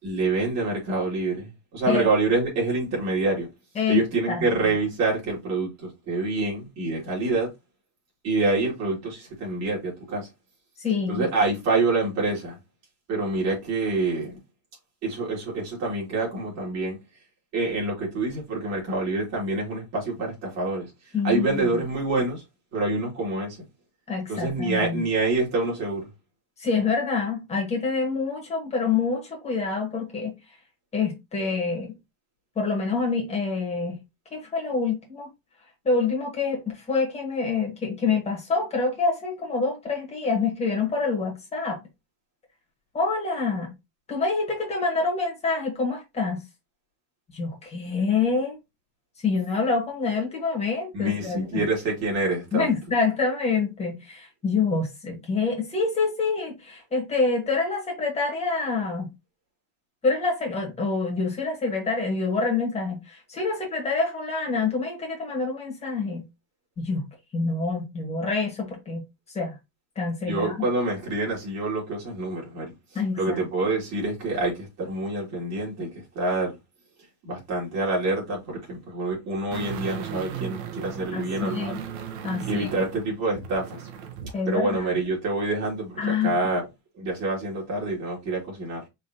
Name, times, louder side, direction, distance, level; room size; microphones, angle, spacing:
voice 1, 0.0-3.5 3.9-7.5 8.2-10.3 11.1-12.6 13.1-14.4 15.0-17.0 17.5-20.9 21.2-22.4 22.7-23.6 24.3-26.1 50.9-52.7 70.3-76.6 77.2-81.7 82.4-83.8 84.4-86.6 87.0-88.8, right 2 dB, 35° right, 2.9 m, -26 dB
voice 2, 3.7-4.4 10.8-11.3 21.1-21.8 24.1-25.0 26.6-30.4 30.9-31.9 32.5-34.0 34.3-35.3 35.8-41.8 42.9-43.7 44.1-46.4 47.3-48.6 49.2-51.6 52.5-59.1 60.0-66.2 66.8-67.1 67.3-69.0 69.3-69.5 69.9-70.5 72.9-73.5 81.1-81.8 82.2-82.7 84.3-84.8 86.0-86.4, left 4 dB, 15° left, 1.7 m, -26 dB
sound 1, 79.5-84.4 84.7-84.8, right 8 dB, 65° right, 1.2 m, -36 dB
5.2 x 3.4 x 2.9 m
cardioid pair, 180°, 42 cm